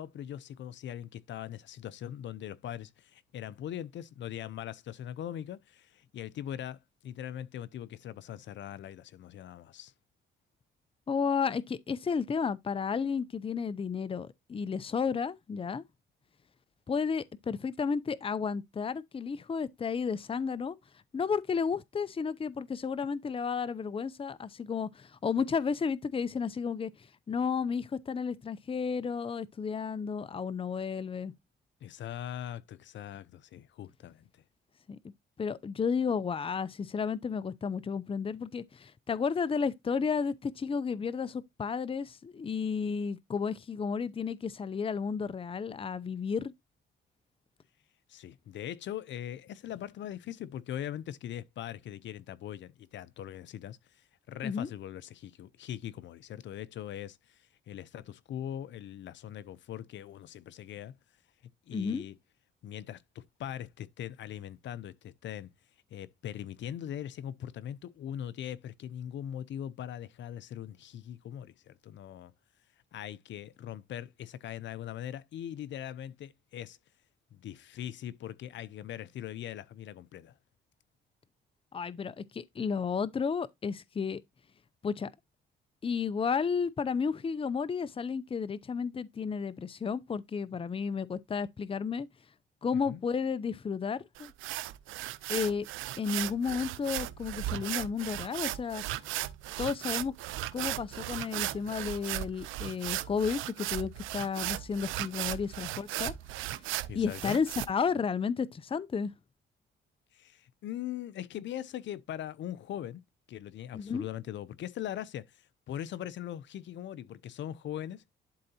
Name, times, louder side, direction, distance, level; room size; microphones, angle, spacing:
voice 1, 0.0-9.9 31.8-34.2 48.1-53.8 54.3-57.4 57.7-60.9 61.7-62.1 62.6-65.5 65.9-72.3 72.9-76.8 77.3-80.3 92.7-93.0 106.9-107.4 110.1-113.0 113.3-115.2 115.7-118.0, left 11 dB, 65° left, 0.7 m, -41 dB
voice 2, 11.1-15.8 16.9-20.8 21.1-26.9 27.3-31.3 34.9-35.0 35.4-46.5 54.4-54.7 61.7-62.1 81.7-84.2 84.8-85.1 85.8-92.1 92.6-94.3 95.3-95.7 96.0-98.8 99.6-100.1 100.5-106.1 106.9-109.1 113.7-114.1, left 6 dB, 25° left, 0.6 m, -32 dB
sound 1, 94.2-107.7, right 15 dB, 90° right, 0.6 m, -36 dB
11.5 x 3.9 x 2.8 m
cardioid pair, 90°, 20 cm